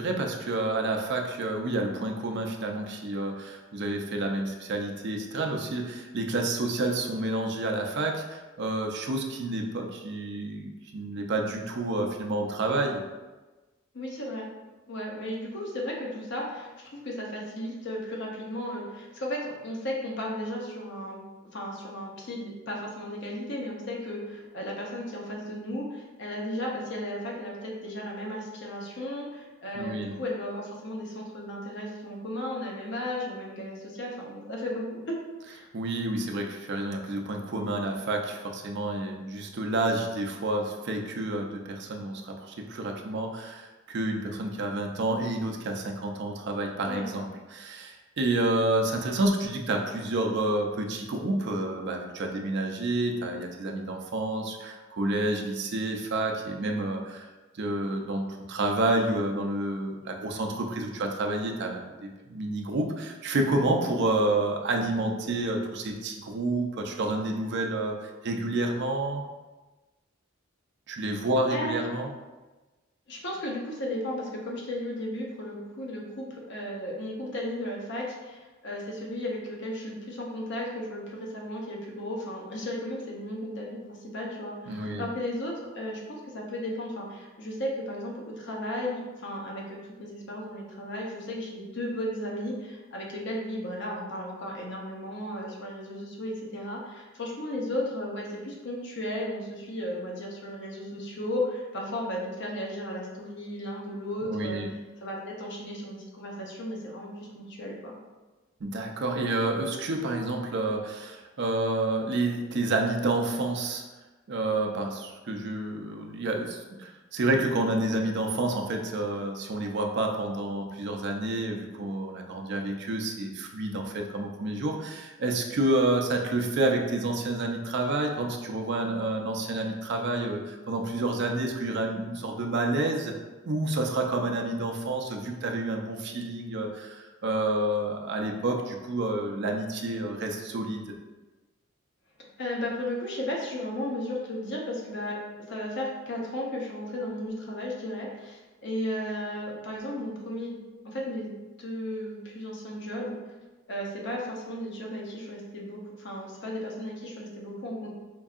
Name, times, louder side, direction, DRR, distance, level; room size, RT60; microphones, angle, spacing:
voice 1, 0.0-13.0 29.8-30.1 35.7-57.3 57.5-58.2 58.5-69.2 70.9-72.1 84.7-85.0 104.2-104.7 108.6-113.8 114.3-133.1 133.5-140.9, right 2 dB, 55° right, 2 dB, 0.5 m, -29 dB
voice 2, 13.9-14.5 14.9-21.2 21.5-35.1 35.5-35.7 46.9-47.1 63.9-64.1 71.5-71.9 73.1-104.6 105.0-107.1 107.3-108.0 142.2-150.6 150.8-151.3 151.6-153.1 153.7-157.9, left 1 dB, 60° left, -2 dB, 0.7 m, -35 dB
4.5 x 2.6 x 2.4 m, 1.2 s
head